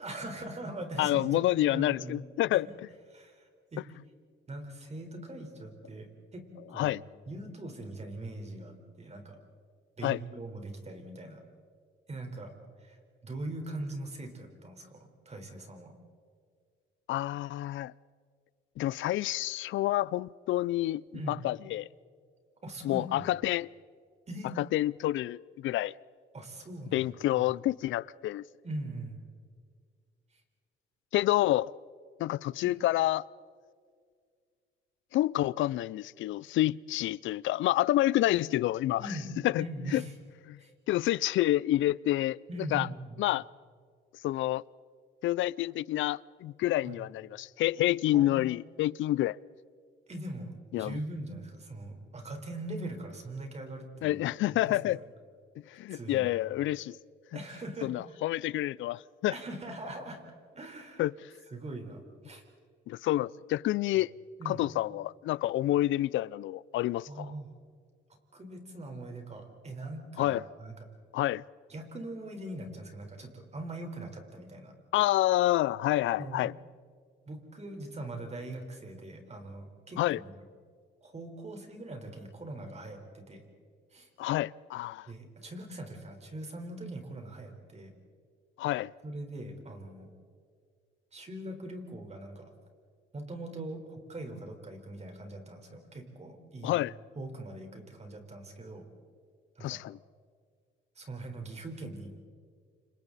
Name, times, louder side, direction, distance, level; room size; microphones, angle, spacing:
voice 1, 0.0-2.1 2.5-2.7 3.1-3.4 3.7-3.8 4.5-6.4 6.7-7.0 7.3-9.4 10.0-11.4 12.1-12.5 12.8-13.0 13.2-15.9 21.1-21.4 22.6-23.3 24.3-24.5 26.3-27.1 27.3-27.4 28.6-29.2 32.6-32.7 39.0-40.1 40.6-40.7 42.5-43.2 46.8-47.0 48.1-48.4 50.1-54.2 54.7-55.0 55.9-56.3 57.3-57.9 59.3-60.2 60.5-61.1 61.5-62.4 64.4-64.6 67.1-67.5 68.3-70.8 71.7-74.7 76.2-76.4 77.3-80.4 81.0-83.4 83.9-84.1 85.1-87.9 89.0-90.1 91.1-92.5 93.1-96.8 97.2-98.8 99.6-99.8 101.0-102.1, right 1 dB, 35° right, 4.3 m, -41 dB
voice 2, 1.0-2.7 6.8-7.0 10.0-10.2 17.1-17.9 18.8-21.9 22.8-23.7 24.6-25.9 26.9-28.4 31.1-31.7 32.2-33.2 35.1-39.1 39.4-39.7 39.9-40.0 40.5-40.6 40.9-42.4 42.7-42.9 43.2-43.4 44.2-44.6 45.2-49.4 50.7-51.0 54.0-55.0 55.7-57.0 57.8-59.3 61.0-61.1 62.9-64.1 64.5-67.3 70.2-70.4 71.1-71.4 74.9-76.5 80.0-80.2 84.2-85.1 88.6-88.9 96.6-96.9 99.6-100.0, left 15 dB, 75° left, 0.5 m, -28 dB
30.0 x 26.5 x 4.1 m
cardioid pair, 90°, 20 cm